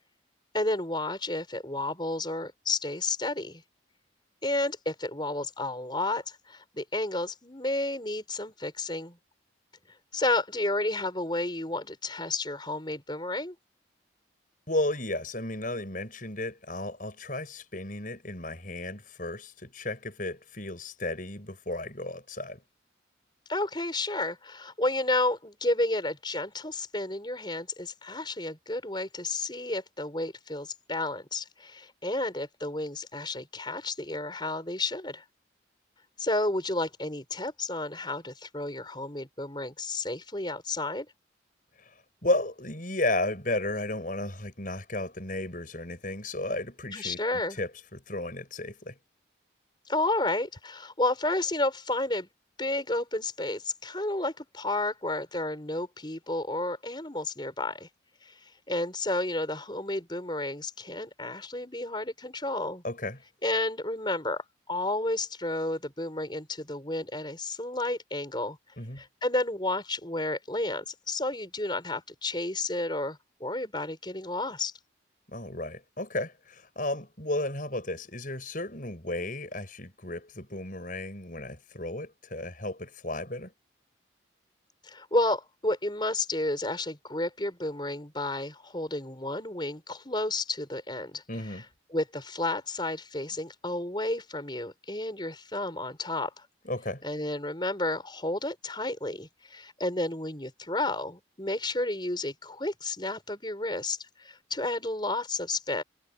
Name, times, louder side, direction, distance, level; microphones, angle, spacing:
voice 1, 0.5-3.6 4.4-9.2 10.1-13.6 23.5-35.2 36.2-41.1 46.9-47.6 49.9-52.3 52.6-57.9 58.2-62.8 63.4-68.6 69.0-74.7 84.8-91.2 91.5-91.6 91.9-96.5 97.0-105.8, left 2 dB, 25° left, 5.7 m, -31 dB
voice 2, 14.7-22.6 41.8-41.9 42.2-48.9 62.8-63.2 68.8-69.0 75.3-83.5 91.3-91.6 96.6-97.0, left 2 dB, 45° left, 7.6 m, -33 dB
head